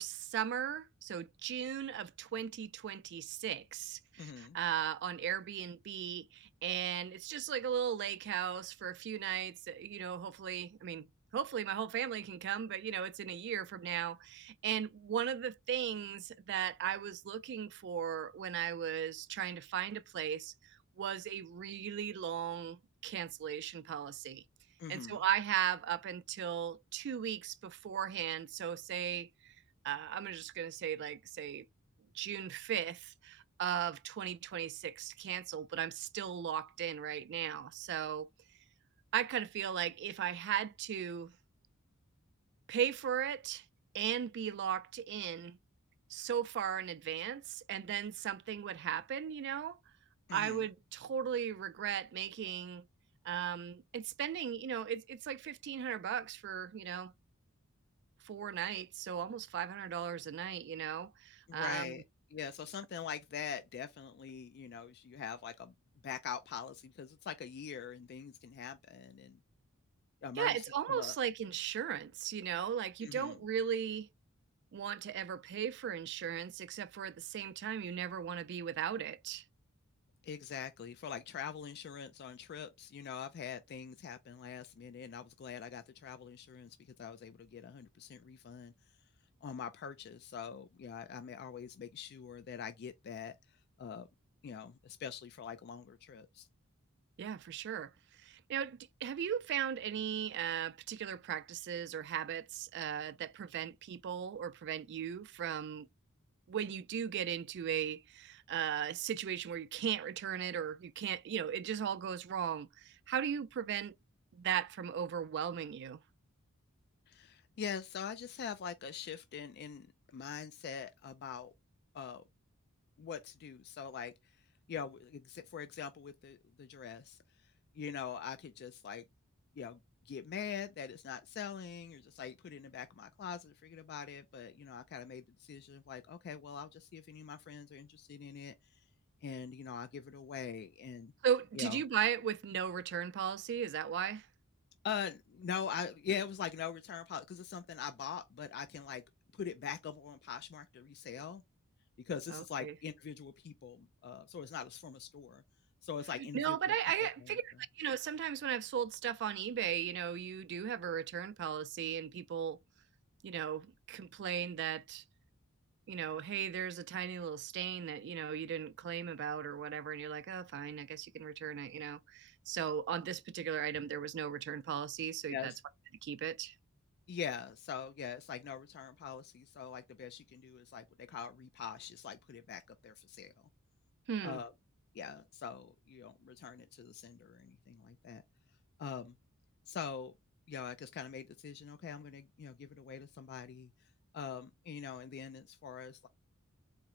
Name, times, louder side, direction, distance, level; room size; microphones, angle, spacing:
voice 1, 0.0-11.1 11.3-24.4 24.9-29.5 29.8-31.7 32.1-38.3 39.1-41.3 42.7-43.6 43.9-45.6 46.1-49.8 50.3-52.8 53.2-57.1 58.2-61.9 70.4-74.1 74.7-79.4 97.2-97.9 98.2-105.9 106.5-114.0 114.3-116.0 141.2-144.3 152.3-152.7 156.2-162.6 163.2-165.0 165.9-175.5 176.0-176.5 184.1-184.4, right 9 dB, 50° right, 0.3 m, -37 dB
voice 2, 4.2-4.6 24.8-25.2 50.3-50.6 61.5-62.0 62.3-65.7 66.0-69.4 70.2-71.1 73.0-73.4 80.2-88.7 89.4-93.4 93.8-94.1 94.4-96.5 117.1-119.9 120.1-121.5 121.9-122.2 123.0-124.1 124.7-127.2 127.7-129.0 129.6-138.5 139.2-141.1 141.6-141.8 144.8-149.0 149.3-151.4 152.1-155.4 155.8-156.7 157.2-157.3 175.3-175.6 177.1-183.3 184.2-184.5 184.9-188.2 188.8-189.2 189.7-190.1 190.5-193.7 194.1-196.1, left 7 dB, 50° left, 0.3 m, -43 dB
4.3 x 2.0 x 3.6 m
head